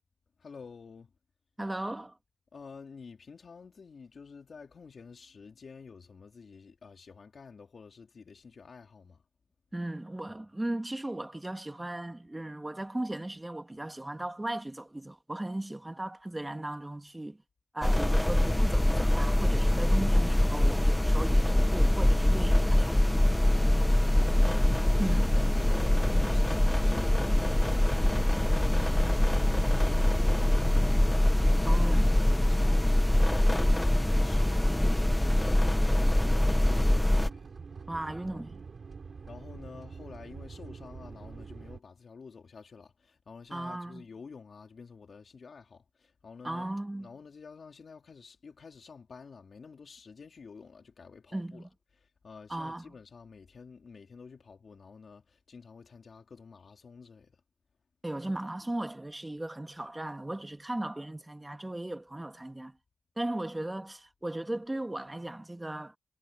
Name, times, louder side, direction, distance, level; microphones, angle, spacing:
voice 1, 0.4-1.1 2.5-9.2 23.5-24.6 24.9-27.2 27.5-30.8 31.4-33.1 33.4-37.4 38.1-38.4 39.3-46.7 47.0-51.7 52.2-57.4, left 5 dB, 75° left, 3.8 m, -49 dB
voice 2, 1.6-2.2 9.7-17.4 17.7-23.0 25.0-25.4 30.3-30.5 31.6-32.2 37.9-38.6 43.5-44.1 46.4-47.1 51.3-51.7 52.5-53.0 58.0-62.8 63.2-66.0, right 1 dB, 20° right, 2.1 m, -37 dB
sound 1, 17.8-37.3, left 1 dB, 15° left, 1.4 m, -24 dB
sound 2, 29.2-41.8, right 5 dB, 75° right, 4.5 m, -48 dB
cardioid pair, 50°, 0 cm